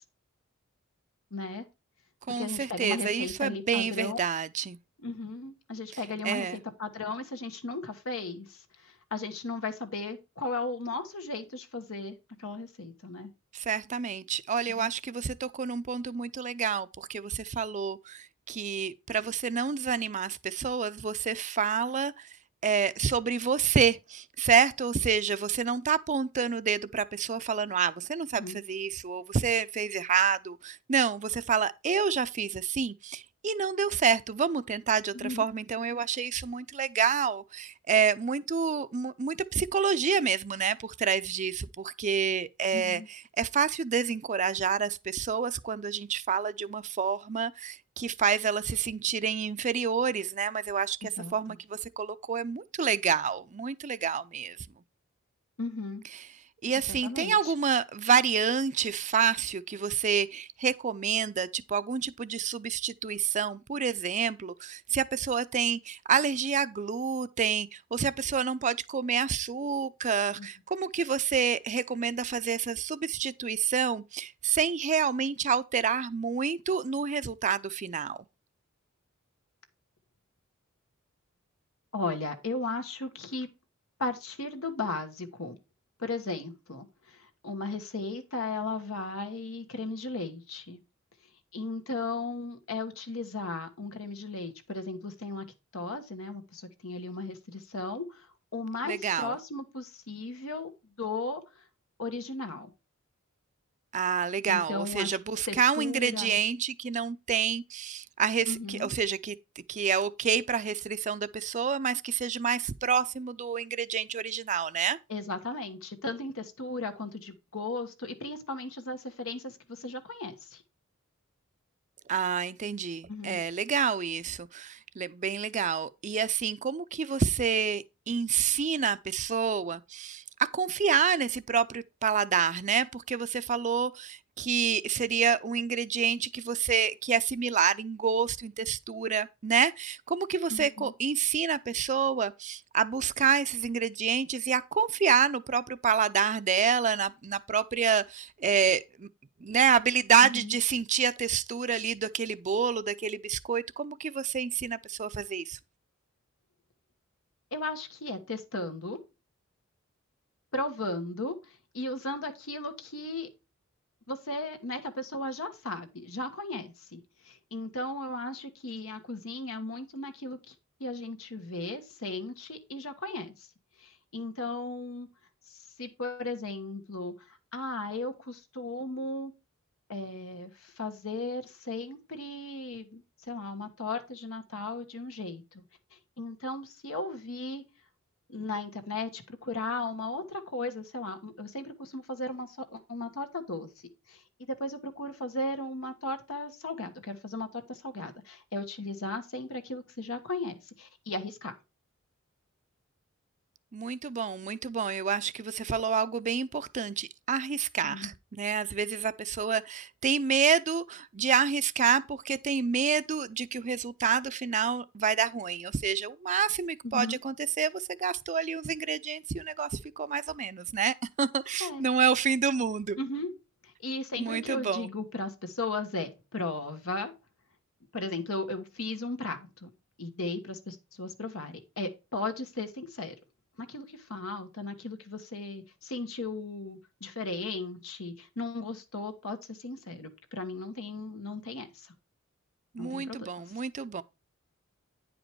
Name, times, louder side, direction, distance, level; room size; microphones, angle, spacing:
voice 1, 1.3-1.6 2.4-4.2 5.0-13.3 14.8-14.9 28.3-28.6 35.1-35.4 42.7-43.1 51.0-51.6 55.6-56.0 56.9-57.5 70.4-70.5 81.9-83.5 84.0-85.6 86.0-90.8 91.5-95.4 95.7-98.3 98.5-100.7 101.0-101.6 102.0-102.7 104.5-105.2 105.5-106.4 108.5-108.9 115.1-120.6 123.1-123.4 140.5-140.9 150.2-150.5 157.5-159.0 160.5-163.3 164.1-167.0 167.2-170.5 170.8-173.5 173.8-175.1 175.5-179.3 179.9-185.6 186.2-187.6 188.3-193.7 194.1-194.2 194.5-201.5 207.8-208.1 216.8-217.2 221.6-221.8 223.0-223.3 223.6-227.1 227.9-229.7 230.0-233.1 233.6-241.9 242.8-243.3, left 2 dB, 90° left, 1.4 m, -36 dB
voice 2, 2.3-4.8 6.2-6.6 13.5-22.3 22.6-54.6 56.2-56.3 56.6-78.2 98.8-99.3 103.9-109.4 109.7-115.0 122.1-149.1 149.4-155.6 203.7-223.0 224.2-224.9 242.7-244.0, right 7 dB, 35° right, 0.4 m, -28 dB
9.6 x 5.1 x 4.5 m
head